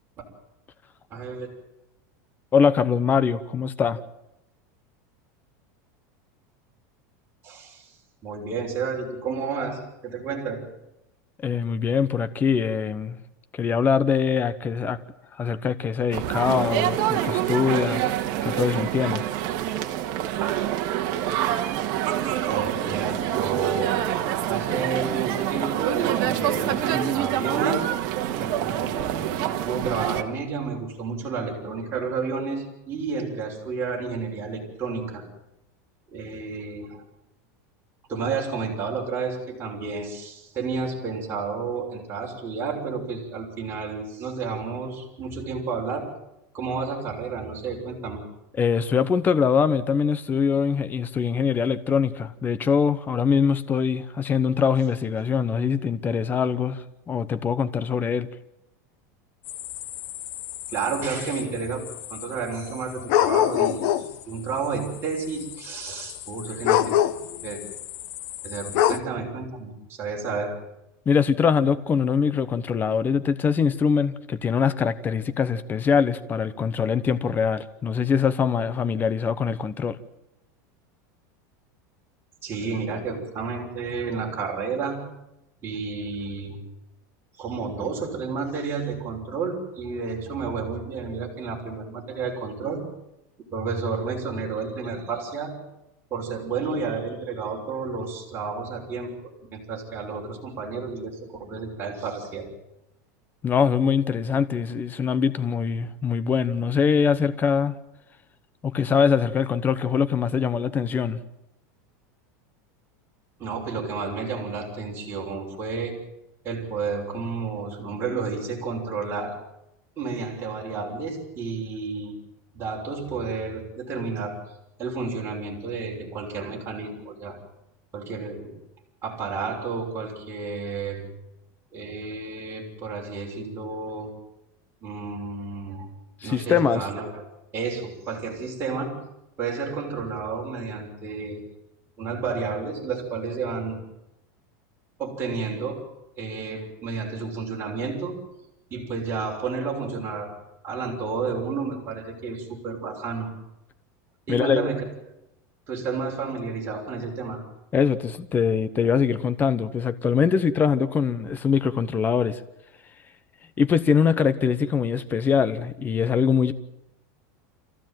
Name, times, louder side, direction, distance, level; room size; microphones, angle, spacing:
voice 1, 1.1-1.5 7.4-7.9 8.2-10.6 20.4-20.7 22.5-23.9 24.5-27.8 28.4-35.3 36.1-37.0 38.1-46.1 46.5-48.2 60.7-67.0 67.4-67.6 68.4-70.5 82.4-85.0 85.6-86.6 87.3-92.8 93.5-95.5 96.1-102.5 113.4-116.0 116.4-119.4 120.0-122.1 122.5-124.4 124.8-127.4 127.9-128.5 129.0-131.0 131.7-134.1 134.8-135.9 136.2-137.2 137.5-139.0 139.4-141.4 142.0-143.8 145.0-145.8 146.2-148.1 148.7-150.4 150.6-153.3 154.3-154.8 155.7-157.4, right 4 dB, 25° right, 6.2 m, -31 dB
voice 2, 2.5-4.0 11.4-13.2 13.5-15.0 15.4-18.1 18.4-19.2 48.6-58.3 71.1-80.0 103.4-107.7 108.6-111.2 136.2-136.8 154.3-154.7 157.7-162.4 163.6-166.5, left 6 dB, 20° left, 0.9 m, -23 dB
sound 1, 16.1-30.2, right 12 dB, 50° right, 1.9 m, -26 dB
sound 2, 59.5-64.2 64.8-64.9 65.1-69.0, left 12 dB, 55° left, 1.1 m, -26 dB
26.5 x 15.5 x 9.2 m
supercardioid pair, 150°, 10 cm